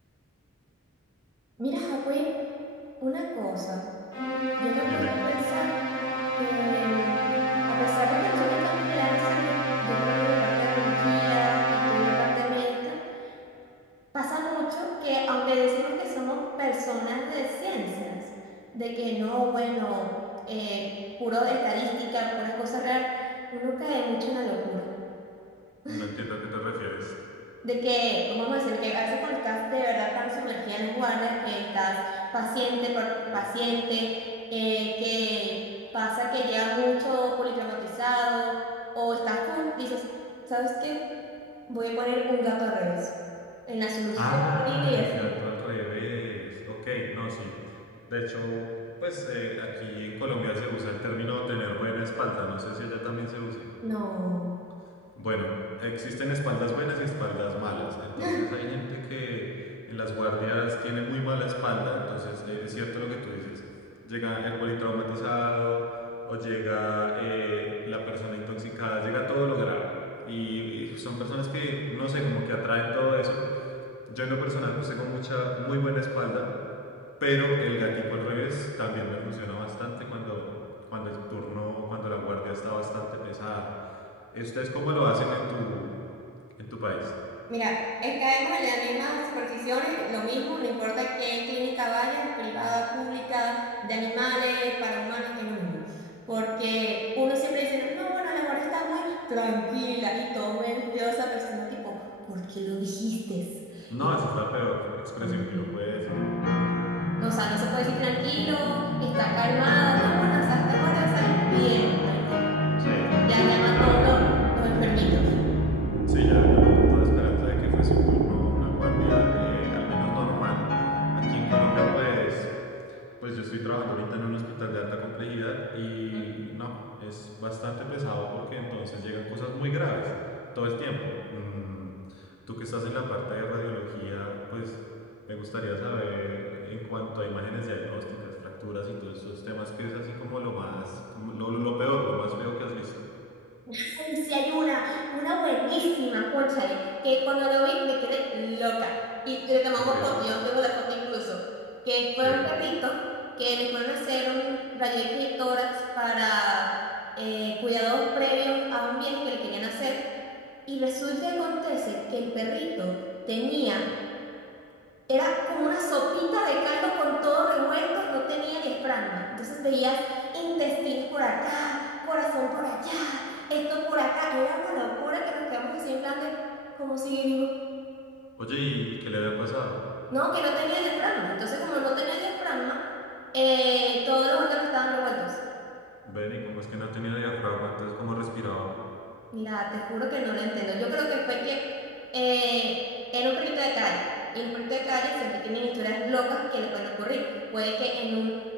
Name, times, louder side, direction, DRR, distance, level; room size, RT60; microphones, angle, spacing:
voice 1, 1.6-2.3 3.0-3.9 4.6-5.8 6.4-7.2 7.7-13.0 14.1-18.2 18.7-20.2 20.5-20.9 21.2-23.2 23.5-24.9 25.8-26.1 27.6-34.2 34.5-35.6 35.9-38.6 38.9-40.1 40.5-41.0 41.7-43.0 43.7-45.3 53.8-54.6 58.2-58.4 87.5-95.8 96.3-104.1 105.2-105.7 107.2-112.5 113.2-115.3 126.1-126.3 143.7-149.0 149.3-151.4 151.8-153.0 153.4-156.8 157.2-160.0 160.7-163.9 165.1-176.4 176.8-177.5 180.1-182.9 183.3-185.4 189.3-191.7 192.1-192.8 193.1-194.1 194.3-198.3, equal, 20° right, -2 dB, 1.1 m, -28 dB
sound 1, 4.1-12.7, right 1 dB, 15° left, 1.3 m, -27 dB
voice 2, 25.9-27.1 44.1-47.5 48.1-48.7 49.0-53.7 55.2-59.5 59.9-63.6 64.0-65.8 66.3-69.9 70.2-73.4 74.1-76.5 77.2-80.5 80.9-83.7 84.3-86.0 86.6-87.1 103.9-104.8 105.2-106.2 112.8-113.1 113.7-114.1 116.1-122.5 123.2-126.7 127.0-130.1 130.5-134.7 135.3-142.9 149.9-150.1 152.2-152.5 178.4-179.8 186.0-188.7, left 1 dB, 75° left, 0 dB, 1.3 m, -31 dB
sound 2, 106.1-121.9, left 1 dB, 45° left, 0.8 m, -27 dB
(GF) Grounding wire resonating in the wind dramatic, 113.8-119.2, right 3 dB, 85° right, 0.4 m, -22 dB
12.5 x 4.4 x 6.8 m, 2.7 s
head